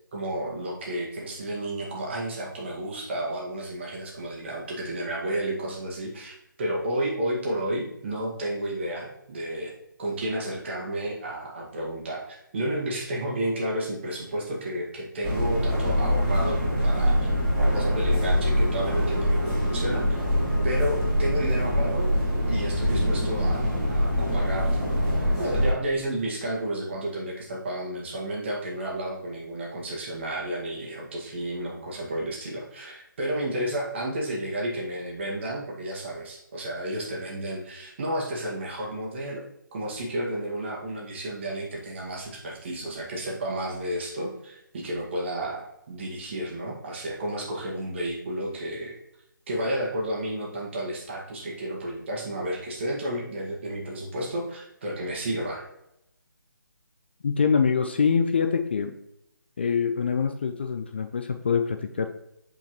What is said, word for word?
como lo que crecí de niño, como, ay, ese auto me gusta, o algunas imágenes como del auto que tenía mi abuelo y cosas así. Pero hoy, hoy por hoy, no tengo idea de con quién acercarme a, a preguntar. Lo único que sí tengo bien claro es el presupuesto que, que tengo tanto ahorrado para, para cosas del enganche, que todavía no entiendo bien cómo funciona, pero tengo dinero ahorrado y estoy dispuesto a, a- a pagar. Bueno, ya, ya hice mis cálculos de cuánto tendría que estar pagando mensualmente, aunque no he hablado con ninguna concesionaria ni Autofin o cosa por el estilo. Pero me interesa antes de llegar y que me vendan, porque ya sabes, o sea, ellos te venden, no, este es el mejor modelo, como si quiero tener una, una visión de alguien que tenga más expertise, o sea, que sepa más de esto y que me pueda dirigir, ¿no? Hacia cómo escoger un vehículo que, que vaya de acuerdo a mí, no tanto al estatus que quiero proyectar, sino a ver, que esté dentro de mi, de de mi presupuesto pero que me sirva. Entiendo, amigo. Sí, fíjate que eh, en algunos proyectos dentro de la empresa pude platicar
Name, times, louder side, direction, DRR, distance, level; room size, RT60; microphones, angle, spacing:
voice 1, 0.1-9.7 10.0-17.3 17.7-20.2 20.6-22.1 22.5-24.8 25.4-39.4 39.7-49.0 49.5-55.7, right 1 dB, 30° right, -2 dB, 1.7 m, -31 dB
sound 1, 15.2-25.7, equal, 10° right, 2.0 m, -24 dB
voice 2, 57.2-58.9 59.6-62.1, left 6 dB, 30° left, 7 dB, 0.4 m, -24 dB
7.4 x 4.8 x 3.0 m, 0.83 s
figure-of-eight pair, 150°, 11 cm